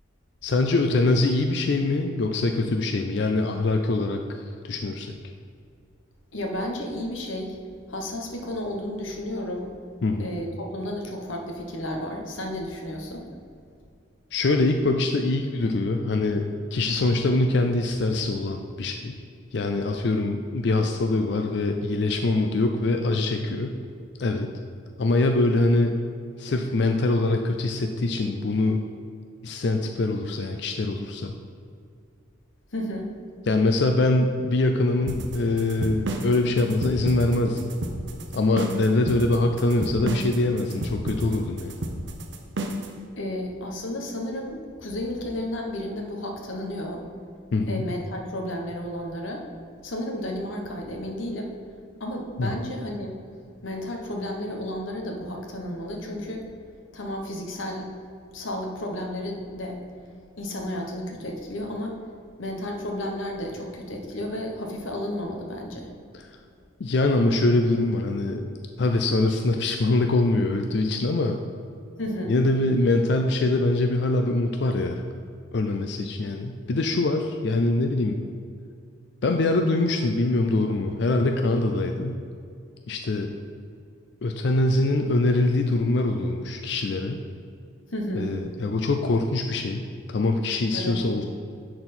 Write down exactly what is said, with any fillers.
Sence ötenazi iyi bir şey mi yoksa kötü bir şey mi? Yani ahlaki olarak düşünürsek. Ya, bence iyi bir şey. Hassas bir konu olduğunu düşünüyorum. Hı hı. Eee, toplumda da çok farklı fikirler var. Sen ne düşünüyorsun? Şöyle ilk bakışta iyi gibi duruyor. Hani kişi sonuçta bunu kendi isterse olan bir şey. Yani atıyorum bir hastalığı var ve iyileşme umudu yok ve acı çekiyor. Evet. Ama ya böyle hani sırf mental olarak kötü hissettiği için bunu isteyen tipler olursa yani kişiler olursa. Hı hı. Yani mesela ben bir yakınımın eee, öyle bir şey yapmasına izin vermezdim. Ama devlet öyle bir hak tanıyorsa da bir şey diyemezsin. Çok kötü olurdu yani. Eee, aslında sanırım kuzey ülkelerinden birinde bu hak tanınıyor. Hı hı. Eee, mental problemleri olanlara. Sanırım Danimarka'ydı, emin değilim. Ama Hı hı. bence hani mental problemleri olanlara da bu hak tanınmalı. Çünkü tamam, fiziksel sağlık problemleri de insan hayatını kötü etkiliyor ama mental problemler de çok kötü etkiliyor ve hafife alınmamalı bence. Yani ama şöyle bir durum var hani tabii sonrasında pişmanlık olmuyor öldüğü için ama Hı hı. yine de bir mental bir şeyde bence bir hala bir umut var ya ölmemesi için yani. Bir de şu var yani ne bileyim ben bir ara duymuştum bilmiyorum doğru mu? Herhalde Kanada'daydı. İşte ötenazinin önerildiği durumlar oluyormuş kişilere. Hı Ee, hı. ya bu çok korkunç bir şey. Tamam kişi istiyorsa Evet. olur.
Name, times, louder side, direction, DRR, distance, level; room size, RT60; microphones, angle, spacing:
voice 1, 0.4-5.2 10.0-10.3 14.3-16.4 16.7-19.2 19.5-23.7 24.2-24.5 25.0-26.0 26.4-28.8 29.4-31.4 33.5-37.7 38.3-41.7 47.5-47.8 52.4-52.6 66.1-66.3 66.8-71.4 72.3-75.0 75.5-78.2 79.2-82.2 82.9-83.3 84.2-87.2 88.1-91.2, left 2 dB, 55° left, 5 dB, 0.4 m, -23 dB
voice 2, 6.3-7.6 7.9-9.7 10.2-13.2 32.7-33.1 43.2-47.0 47.7-49.5 49.8-51.5 52.0-53.1 53.6-56.5 56.9-57.9 58.3-59.8 60.4-62.0 62.4-65.9 72.0-72.3 87.9-88.3 90.7-91.0, left 1 dB, 75° left, 1 dB, 1.2 m, -32 dB
sound 1, 35.1-42.9, right 1 dB, 60° right, 0.7 m, -31 dB
10.5 x 4.4 x 4.3 m, 2.4 s
head